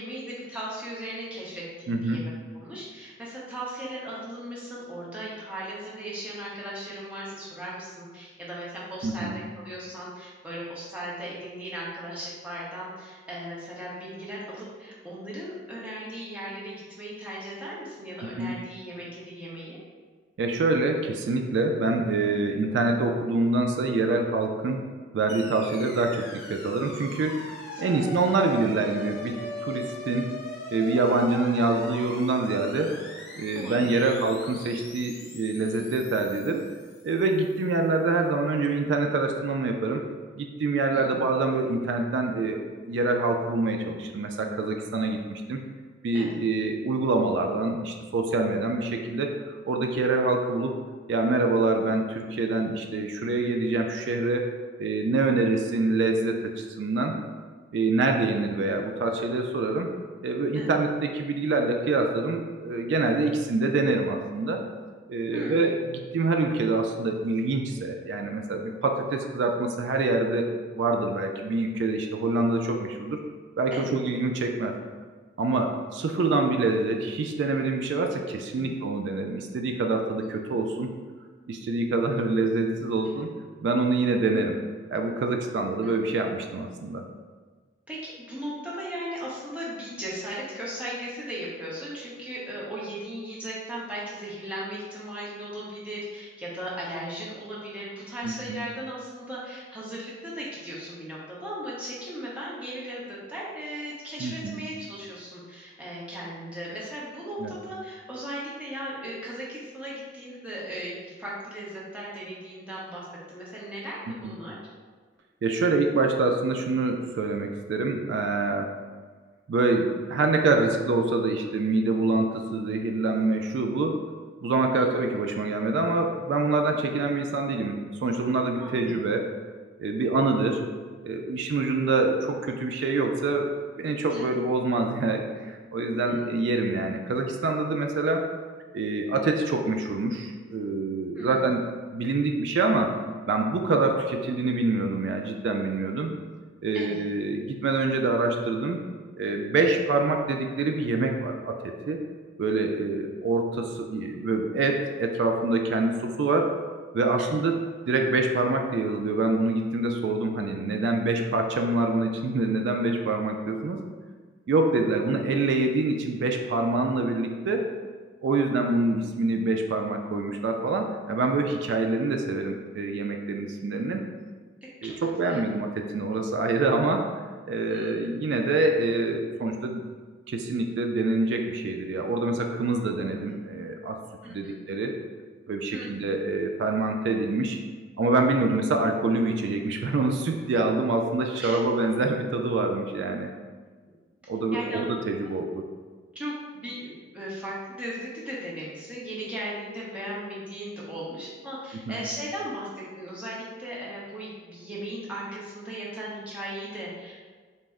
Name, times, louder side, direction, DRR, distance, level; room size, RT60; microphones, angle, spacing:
voice 1, 0.0-19.8 27.8-28.0 33.5-34.1 40.9-41.2 46.1-46.4 60.5-60.8 65.3-65.8 73.7-73.9 78.5-78.7 83.0-83.3 85.8-85.9 87.9-114.6 124.7-124.9 128.6-128.9 134.1-134.2 136.1-136.4 141.1-141.5 146.7-147.0 152.5-152.8 157.2-157.3 174.8-175.4 177.7-178.1 184.2-184.6 185.7-186.1 191.4-191.6 194.5-194.8 196.1-207.2, right 1 dB, 5° right, -7 dB, 0.7 m, -37 dB
voice 2, 1.9-2.2 9.0-9.4 18.4-18.5 20.4-24.8 25.1-27.4 27.8-30.3 30.7-33.0 33.4-36.6 37.0-40.0 40.4-42.6 42.9-45.6 46.0-50.7 51.1-54.5 54.8-57.2 57.7-59.9 60.2-64.6 65.1-70.5 70.8-73.2 73.6-74.7 75.4-80.9 81.5-83.3 83.6-84.6 84.9-87.0 98.2-98.6 104.2-104.6 107.4-107.5 114.2-114.3 115.4-118.7 119.5-124.0 124.4-129.2 129.8-130.6 131.0-133.5 133.8-138.3 138.7-141.6 141.9-142.9 143.3-146.1 146.6-148.8 149.2-152.0 152.4-156.5 156.9-157.6 157.9-163.8 164.5-167.6 168.2-174.0 174.8-177.1 177.5-179.8 180.3-184.0 184.3-184.9 185.5-187.6 188.0-193.3 194.3-195.7 201.9-202.0, right 3 dB, 75° right, 4 dB, 0.3 m, -26 dB
sound 1, 25.3-37.5, left 2 dB, 60° left, 0.7 m, -40 dB
4.1 x 2.0 x 3.5 m, 1.5 s
head